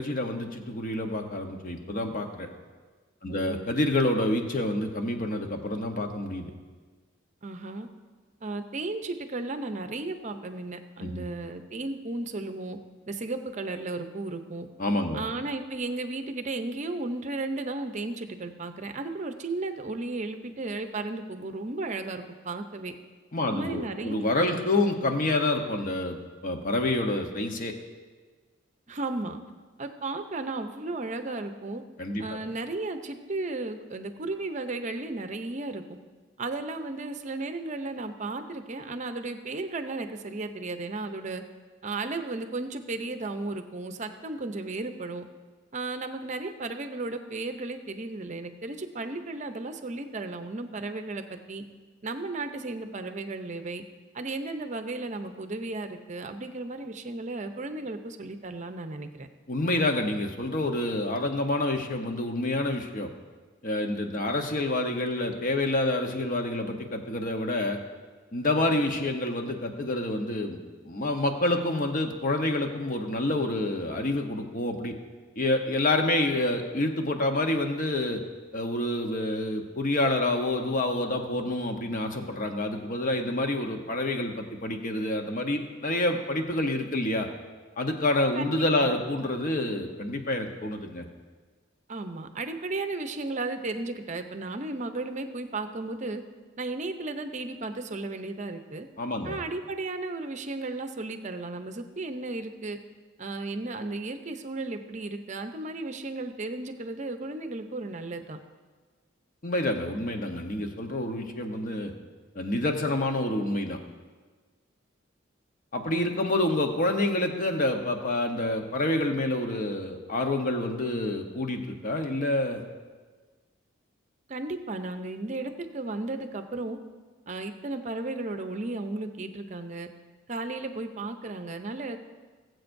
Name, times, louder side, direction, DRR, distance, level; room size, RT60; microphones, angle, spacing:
voice 1, 0.0-2.5 3.2-6.5 11.0-11.3 14.8-15.2 23.3-26.2 26.4-27.7 32.0-32.4 59.5-63.1 63.6-67.8 68.3-70.6 70.8-74.9 75.4-78.2 78.5-87.3 87.8-91.0 99.0-99.4 109.4-111.9 112.3-113.8 115.7-122.6, left 1 dB, 45° left, 4 dB, 0.9 m, -28 dB
voice 2, 7.4-7.9 8.4-12.8 13.1-14.7 15.1-22.9 23.5-24.3 28.9-29.4 29.8-31.8 32.2-36.0 36.4-41.4 41.8-45.3 45.7-51.6 52.0-53.8 54.1-59.3 88.3-89.0 91.9-96.2 96.6-98.9 99.2-102.8 103.2-108.4 124.3-126.8 127.3-129.9 130.3-132.0, right 2 dB, 40° right, 7 dB, 0.6 m, -34 dB
20.0 x 7.8 x 2.6 m, 1.4 s
head